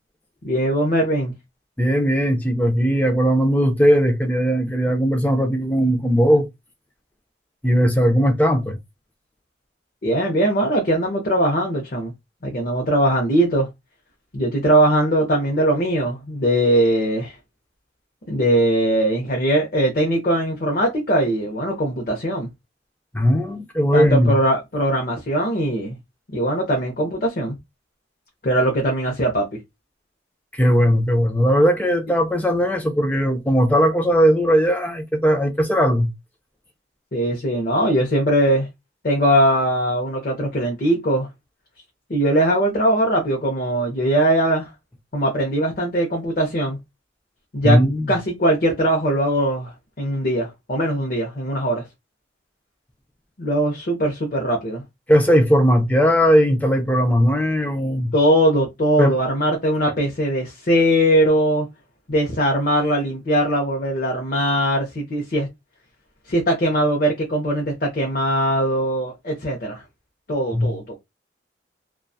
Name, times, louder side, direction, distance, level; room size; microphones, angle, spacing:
voice 1, 0.4-1.3 10.0-12.1 12.4-13.7 14.3-17.4 18.3-22.5 23.9-26.0 26.3-27.5 28.4-29.4 37.1-38.7 39.0-41.3 42.1-44.7 45.1-46.8 47.5-47.8 48.1-51.9 53.4-54.8 58.1-61.7 62.1-65.5 66.3-69.8 70.3-70.9, right 1 dB, 50° left, 0.6 m, -20 dB
voice 2, 1.8-6.5 7.6-8.8 23.1-24.4 30.5-36.1 47.6-48.1 55.1-58.1 59.0-59.2 70.5-70.7, equal, 10° left, 0.4 m, -18 dB
2.6 x 2.2 x 2.3 m
head